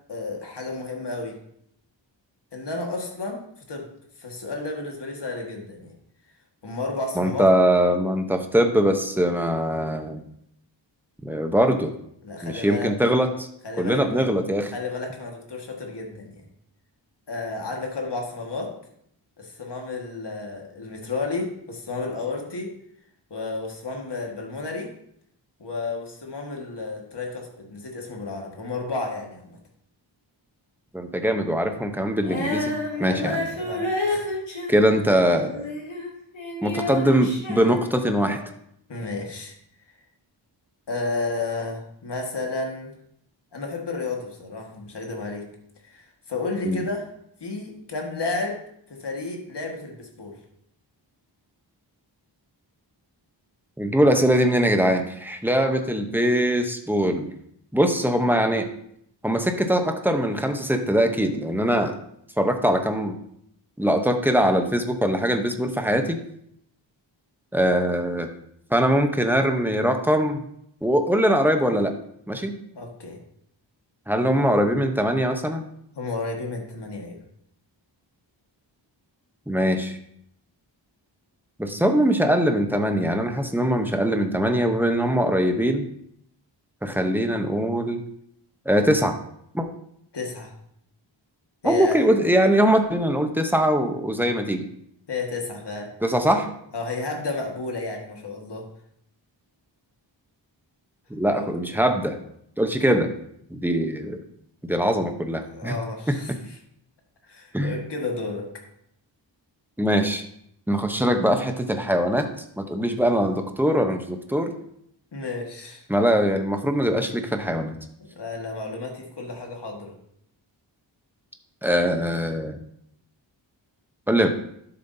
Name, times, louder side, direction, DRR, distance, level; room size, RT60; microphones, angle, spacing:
voice 1, 0.1-1.4 2.5-3.9 4.2-5.9 6.6-7.5 12.2-12.9 13.6-14.2 14.7-16.4 17.3-18.7 19.4-22.7 23.3-24.9 25.6-29.6 32.9-34.3 38.9-39.5 40.9-42.9 43.5-45.5 45.9-47.1 47.4-48.6 48.9-50.4 72.7-73.2 76.0-77.2 90.1-90.5 91.6-92.0 95.1-95.9 96.3-96.4 96.7-98.7 101.3-101.6 105.5-106.6 107.2-108.5 115.1-115.9 118.0-119.9, left 3 dB, 60° left, 1 dB, 1.8 m, -32 dB
voice 2, 7.2-10.2 11.2-11.9 12.4-13.5 13.8-14.7 30.9-32.7 33.0-33.5 34.7-35.7 36.6-38.4 46.6-46.8 53.8-57.3 57.7-58.7 59.2-61.9 62.4-63.2 63.8-66.2 67.5-68.3 68.7-70.4 70.8-71.9 72.3-72.6 74.1-75.6 79.5-80.0 81.6-85.9 86.8-88.0 88.7-89.2 89.5-89.7 91.6-94.7 96.0-96.4 101.1-102.2 102.6-103.1 103.5-104.2 104.6-105.7 106.1-106.2 107.5-107.8 109.8-110.2 110.7-112.3 112.6-114.5 115.9-117.8 121.6-122.6 124.1-124.3, equal, 5° right, 5 dB, 0.8 m, -22 dB
Female singing, 32.2-36.1 36.3-38.5, left 2 dB, 80° left, 2.4 m, -30 dB
11.5 x 7.1 x 2.7 m, 0.71 s
wide cardioid pair, 115°, 46 cm